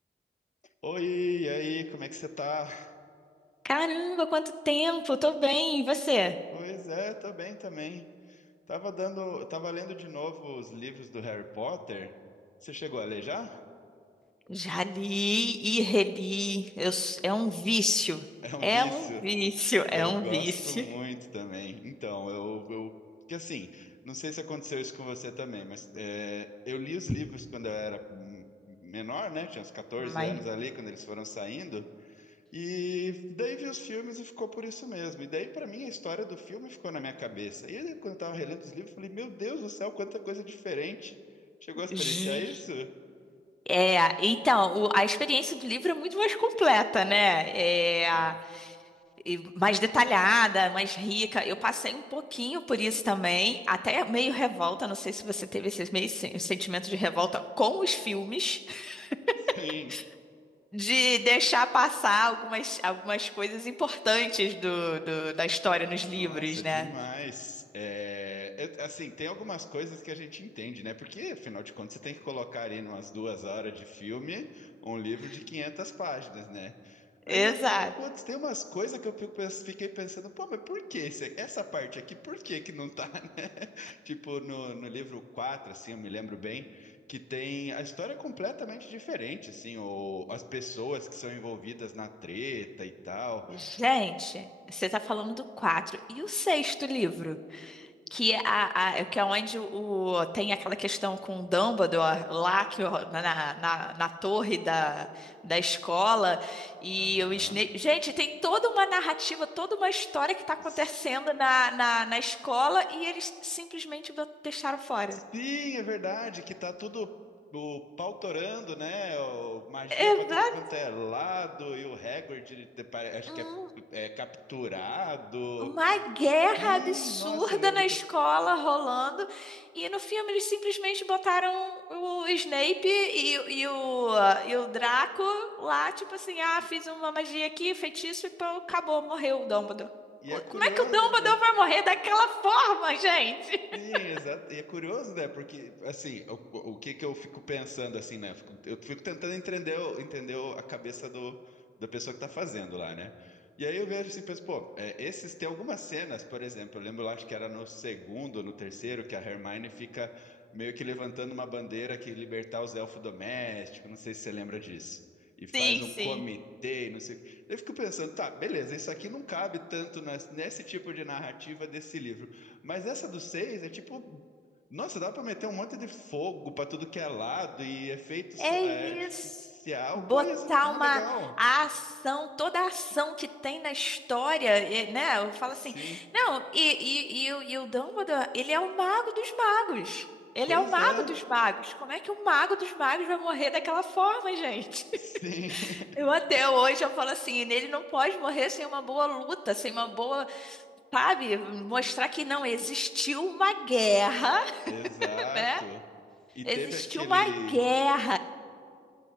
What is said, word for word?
Oi, e aí, como é que você tá? Caramba, quanto tempo! Tô bem, e você? Pois é, tô bem também. Tava dando, tava lendo de novo os livros do Harry Potter. Você chegou a ler já? Já li e reli. Eu s- é um vício. É um É um vício. vício, é Eu um gosto vício. muito também. Então, eu, eu, que assim, não sei se aconteceu isso com você também, mas é, eu li os livros quando eu era hum, menor, né? Tinha uns catorze Mas anos ali, quando eles foram saindo. E daí vi os filmes e ficou por isso mesmo. E daí, pra mim, a história do filme ficou na minha cabeça. E aí, quando eu tava relendo os livros, eu falei, meu Deus do céu, quanta coisa diferente. Chegou a experienciar j- isso? é, então, o- a experiência do livro é muito mais completa, né? É, Sim. e mais detalhada, mais rica. Eu passei um pouquinho por isso também, até meio revolta. Não sei se você teve esse meio sen- sentimento de revolta com os filmes. Sim. De deixar passar algumas, algumas coisas importantes do, do- da história nos livros, Nossa, né? demais. É, é, assim, tem algumas coisas que a gente entende, né? Porque, afinal de contas, você tem que colocar ali umas duas horas de filme um livro de quinhentas páginas, né? Mas, é, Exato. putz, tem umas coisas que eu fico pens- fiquei pensando, pô, mas por que esse- essa parte aqui, por que que não tá, né? Tipo, no, no livro quatro, assim, eu me lembro bem, que tem a história é completamente diferente, assim, ou as pessoas que são envolvidas na treta e tal. Gente, você está falando do quatro e o sexto livro, que é, a, a- que é onde o, tem aquela questão com o Dumbledore lá que, o- na, na, na torre da, da escola e o Aham. Snape. Gente, tem toda uma narrativa, toda uma história que está acontecendo na, na, na escola e eles simplesmente deixaram fora. Sim, é verdade, que tá tudo o pau torando, né? O, magia pra tudo Exato. quanto é lado, e o Hagrid, ele te- pare- acho que é, é capturado. Uma guerra Sim, nossa, eu absurda na lembro. escola rolando, e no filme eles simplesmente botaram o Snape e, e o, e o Draco lá, tipo assim, ah, fiz uma magia aqui, feitiço, e pô, acabou, morreu o Dumbledore. E é Como é que o curioso, né? Dumbledore vai morrer daquela forma, gente? Sim, exato. E é curioso, né? Porque, assim, o, o que que eu fico pensando, assim, né? Eu fico, eu fico tentando entender, o- entender o- a cabeça do, da pessoa que tá fazendo lá, né? E aí eu vejo assim, penso, pô, é, esses, tem algumas cenas, por exemplo, eu lembro lá, acho que era no segundo, no terceiro, que a Hermione fica meio que levantando uma bandeira que libertar os elfos domésticos, não sei se você lembra disso. E faz Sim, um sim. comitê, não sei. Eu fico pensando, tá, beleza, isso aqui não cabe tanto nas- nesse tipo de narrativa desse livro. Mas essa do seis é tipo. Nossa, dá pra meter um monte de fogo pra tudo que é lado e efeito so- É é, isso. artificial. Pô, ia ser Botar mó uma legal. a ação, toda a ação que tem na história, e, né? Eu falo assim, Sim. não, e, e, e, o e o Dumbledore, ele é o mago dos magos. Ele é o Pois mago é. dos magos. Como é que o mago dos magos vai morrer daquela forma, gente? Sim. Eu até hoje eu falo assim, ele não pode morrer sem uma boa luta, sem uma boa, sabe, mostrar que não existiu uma guerra, né? Exato. E teve Existiu uma aquele. guerra.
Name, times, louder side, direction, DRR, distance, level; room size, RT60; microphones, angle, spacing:
voice 1, 0.8-2.9 6.5-8.0 8.3-12.1 12.6-13.6 18.4-19.2 19.6-22.9 23.3-41.2 41.6-42.9 48.1-48.3 59.6-59.9 66.1-93.8 107.0-107.6 110.7-110.9 115.3-117.1 117.5-120.1 120.5-123.5 123.9-125.7 126.6-128.0 140.2-141.3 143.7-165.0 165.4-174.2 174.7-181.3 185.7-186.0 190.5-191.1 194.9-195.9 204.7-205.8 206.4-207.6, left 3 dB, 40° left, 11 dB, 0.7 m, -37 dB
voice 2, 3.6-6.4 14.5-18.2 18.6-20.8 30.0-30.4 41.9-42.5 43.7-48.8 49.3-59.2 59.9-60.0 60.7-66.9 77.3-77.9 93.5-115.2 119.9-120.5 123.3-123.7 125.6-139.9 140.3-143.6 165.5-166.2 178.4-179.2 180.0-181.0 181.4-190.1 190.4-194.8 195.5-200.6 200.9-204.7 205.3-205.6 206.4-208.2, left 2 dB, 5° left, 9 dB, 0.5 m, -28 dB
15.5 x 7.9 x 6.4 m, 2.3 s
wide cardioid pair, 60°, 19 cm